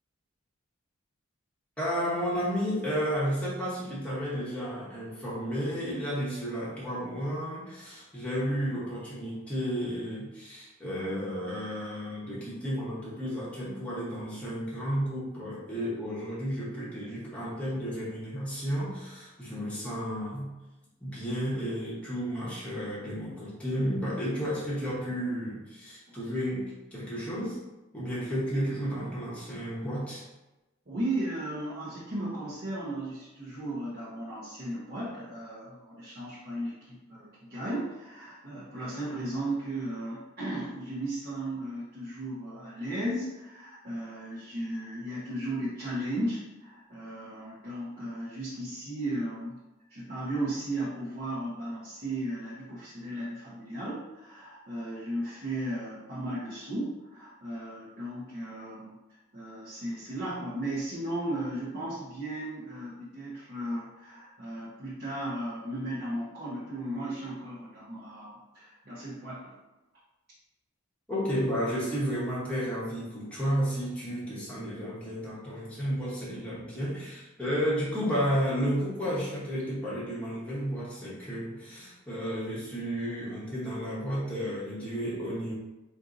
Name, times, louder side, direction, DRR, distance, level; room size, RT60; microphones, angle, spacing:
voice 1, 1.8-20.5 21.0-27.6 27.9-30.3 71.1-85.5, equal, 5° left, -9 dB, 1.0 m, -32 dB
voice 2, 30.9-49.6 49.9-58.9 59.3-69.5, right 1 dB, 45° right, -9 dB, 0.8 m, -35 dB
4.3 x 2.6 x 2.5 m, 1.0 s
head